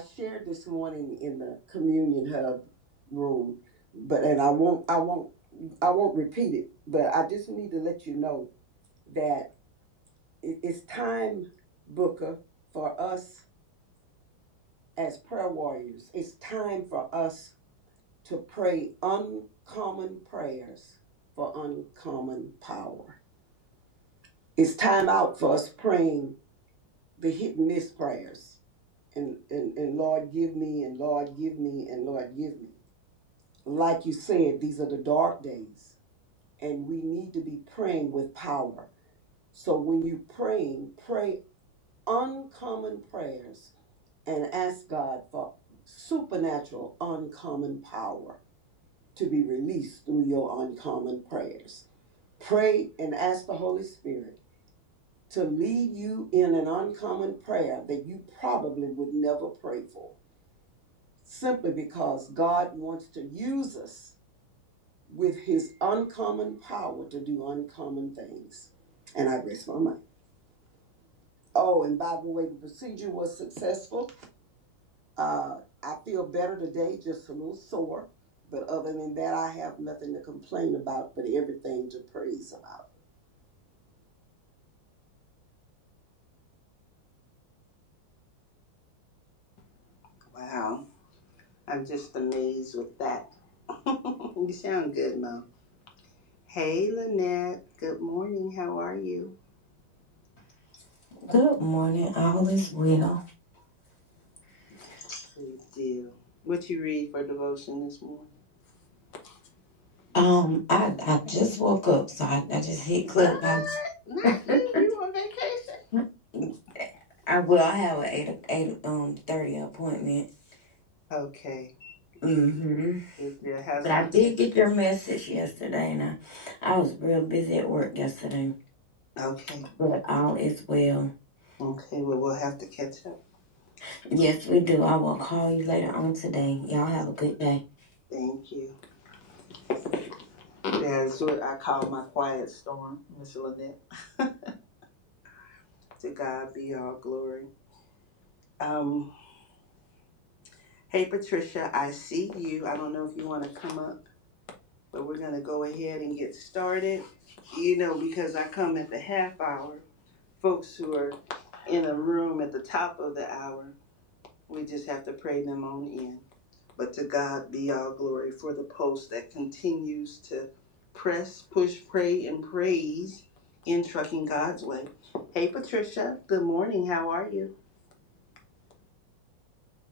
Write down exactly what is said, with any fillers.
shared this morning in the Communion Hub room, but and I won't, I won't, I won't repeat it. But I just need to let you know that it's time, Booker, for us as prayer warriors. It's time for us to pray uncommon prayers for uncommon power. It's time out for us praying the hit and miss prayers. And, and, and Lord, give me, and Lord, give me, and Lord, give me. Like you said, these are the dark days, and we need to be praying with power. So when you're praying, pray uncommon prayers and ask God for supernatural uncommon power to be released through your uncommon prayers. Pray and ask the Holy Spirit to lead you in an uncommon prayer that you probably would never pray for, simply because God wants to use us with his uncommon power to do uncommon things. And I rest my mind. Oh, and by the way, the procedure was successful. Uh, I feel better today, just a little sore. But other than that, I have nothing to complain about, but everything to praise about. Wow. I'm just amazed with that. You sound good, Mom. Hey, Lynette. Good morning. How are you? Good morning. All is well. Good deal. What you read for devotion this morning? Um, I I just woke up, so I, I just hit click. Not you. You on vacation? I will. I have an eight eight um thirty appointment. Okay. Mm-hmm. But I did get your message yesterday, and I, I was real busy at work yesterday. Okay. But all is well. Okay, well, we'll have to catch up. Yes, we do. I will call you later on today. Y'all have a good day. Thank you. That's what I call my quiet storm, Miss Lynette. To God be all glory. Um... Hey, Patricia, I see you. I don't know if you want to come up, but we're going to go ahead and get started. You know, because I come at the half hour, folks who are in a room at the top of the hour, we just have to pray them on in. But to God be all glory for the post that continues to press, push, pray, and praise in Trucking God's Way. Hey, Patricia, good morning. How are you?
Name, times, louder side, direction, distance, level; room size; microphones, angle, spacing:
voice 1, 0.0-2.6 3.1-3.6 3.9-5.2 5.5-8.5 9.1-9.4 10.4-11.5 11.9-12.3 12.7-13.2 15.0-17.5 18.2-20.8 21.4-23.0 24.6-26.3 27.2-28.5 29.2-32.7 33.7-35.7 36.6-38.8 39.6-41.4 42.1-43.6 44.3-45.5 45.9-48.3 49.2-51.8 52.4-54.3 55.3-60.1 61.3-64.1 65.1-68.4 69.1-70.0 71.5-74.2 75.2-78.0 78.5-82.8, right 4 dB, 50° right, 0.7 m, -29 dB
voice 2, 90.3-90.8 91.7-93.2 93.7-95.4 96.5-99.3 104.8-104.9 105.4-106.1 106.4-108.3 109.2-109.4 113.1-115.8 121.1-121.9 123.2-124.3 129.2-129.6 131.6-133.2 133.8-134.0 138.1-138.7 139.1-144.5 145.3-145.6 146.0-147.5 148.6-149.4 150.9-153.9 154.9-157.1 157.4-159.8 160.4-163.7 164.5-166.2 166.8-170.5 170.9-173.2 173.7-177.5, left 3 dB, 65° left, 1.8 m, -31 dB
voice 3, 101.2-103.2 104.8-105.3 110.1-113.6 114.2-114.8 115.9-116.0 116.3-116.5 117.3-120.2 122.2-123.2 123.8-128.5 129.8-131.1 133.8-137.6, left 1 dB, 35° left, 1.4 m, -25 dB
5.9 x 3.2 x 2.4 m
omnidirectional pair, 2.3 m